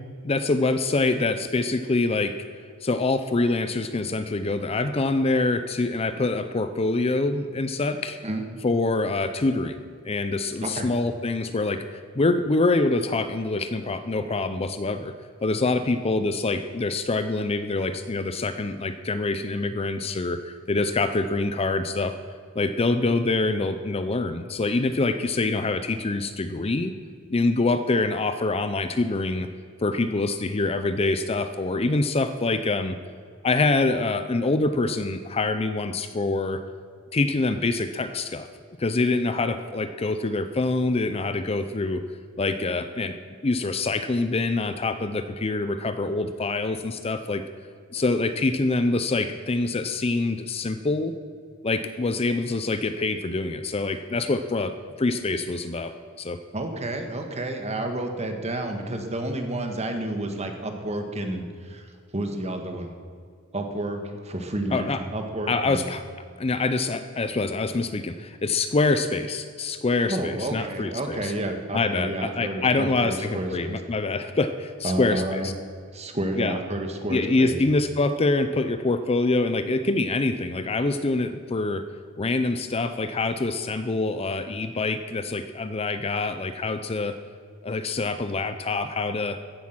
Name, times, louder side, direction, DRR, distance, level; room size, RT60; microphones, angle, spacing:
voice 1, 0.2-2.3 2.8-8.2 8.6-15.1 15.4-22.1 22.5-26.9 27.3-29.5 29.8-33.0 33.4-36.6 37.1-38.5 38.8-42.0 42.4-43.1 43.4-47.4 47.9-51.1 51.6-54.7 55.0-56.4 64.7-65.0 65.5-66.0 66.4-71.3 71.7-75.5 76.4-76.6 77.1-81.8 82.2-87.2 87.6-89.4, left 3 dB, 30° left, 10 dB, 0.5 m, -25 dB
voice 2, 56.5-62.9 63.5-65.9 70.1-73.8 74.8-75.5 75.9-77.6, right 1 dB, 30° right, 5 dB, 1.6 m, -30 dB
15.0 x 10.5 x 6.0 m, 2.1 s
head